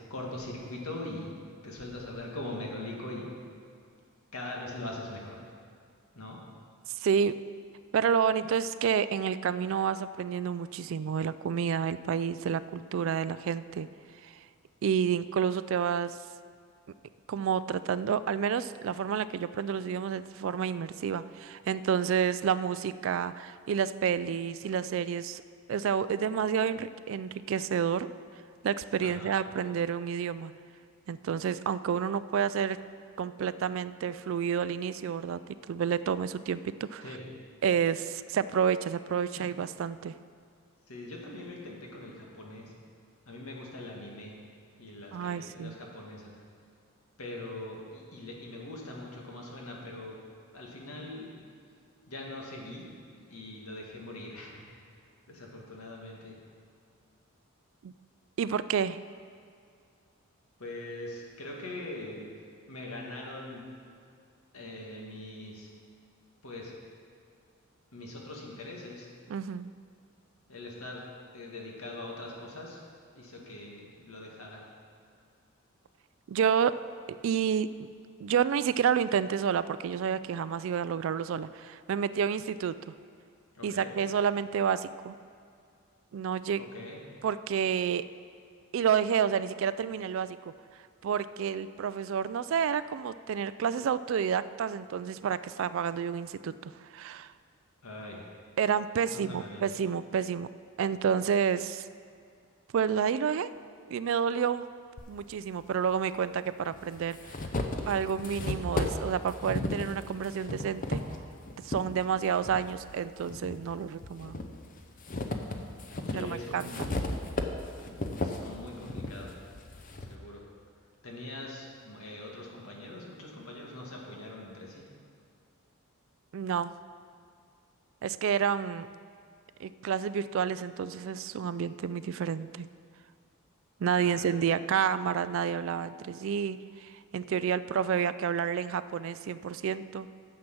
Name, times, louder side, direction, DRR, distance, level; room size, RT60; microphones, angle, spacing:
voice 1, 0.1-1.4 1.6-3.3 4.3-5.4 6.2-6.4 29.0-29.4 37.0-37.3 40.9-42.7 43.3-44.3 44.8-46.3 47.2-50.1 50.5-51.4 52.1-52.9 53.1-54.6 55.3-56.4 60.6-62.3 62.7-63.7 64.5-65.7 66.4-66.7 67.9-69.1 70.5-71.0 71.3-72.8 73.2-74.6 83.6-83.9 86.6-87.0 97.8-98.3 99.1-99.6 116.1-116.9 118.2-119.3 120.0-120.4 121.0-124.8 134.0-134.3, left 2 dB, 80° left, -1 dB, 1.9 m, -42 dB
voice 2, 6.9-7.4 7.9-13.9 14.2-14.3 14.8-16.2 17.3-25.4 25.7-28.1 28.6-30.5 31.1-32.8 33.2-35.4 35.7-37.2 37.6-40.1 45.1-45.7 57.8-57.9 58.4-59.0 69.3-69.7 76.3-76.8 77.1-77.7 78.2-82.7 83.6-85.2 86.1-86.6 87.2-88.0 88.7-90.5 91.0-97.3 98.6-100.5 100.8-101.9 102.7-103.5 103.9-104.7 105.1-107.4 107.9-111.0 111.6-114.4 116.1-116.9 126.3-126.7 128.0-128.9 129.6-132.7 133.8-140.1, right 7 dB, 60° right, 15 dB, 0.3 m, -29 dB
sound 1, 105.0-105.1 106.1-106.2 106.7-111.9 112.4-113.6 114.0-120.2, left 2 dB, 40° left, 0.6 m, -35 dB
9.5 x 7.6 x 6.0 m, 2.3 s
head